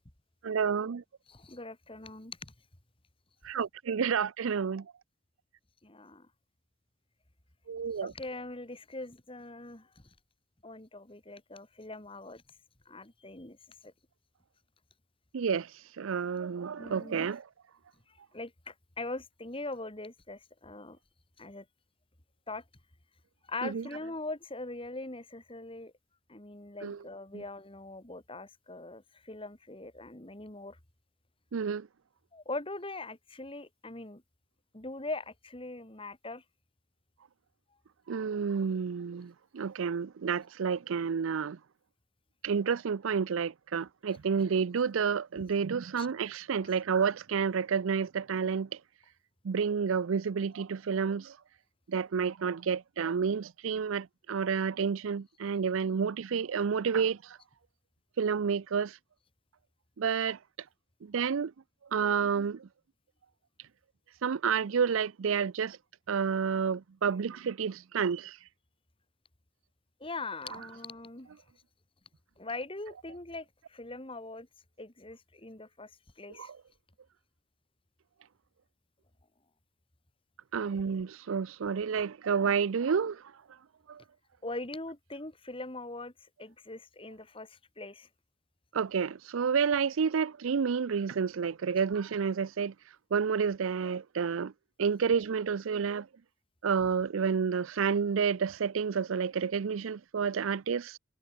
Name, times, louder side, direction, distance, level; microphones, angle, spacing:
voice 1, 0.4-1.0 3.4-4.8 7.7-8.1 15.3-15.7 16.0-17.4 23.6-23.8 26.8-27.0 27.3-27.4 31.5-31.9 38.1-41.6 42.4-48.7 49.4-51.3 51.9-57.2 58.2-58.9 60.0-60.4 61.0-61.5 61.9-62.6 64.2-65.8 66.1-68.4 76.4-76.6 80.5-83.2 83.9-84.0 88.7-92.7 93.1-94.5 94.8-96.1 96.6-101.0, right 6 dB, 75° right, 0.5 m, -30 dB
voice 2, 1.3-2.5 5.8-6.3 7.9-9.9 10.6-12.4 12.9-13.6 13.8-13.9 16.8-17.3 18.1-21.0 21.4-21.7 22.5-22.6 23.5-25.9 26.3-30.8 32.3-34.2 34.7-36.4 46.0-46.1 46.6-46.7 70.0-71.3 72.4-74.5 74.8-75.9 76.2-76.5 84.4-88.1, left 2 dB, 25° left, 2.3 m, -42 dB
head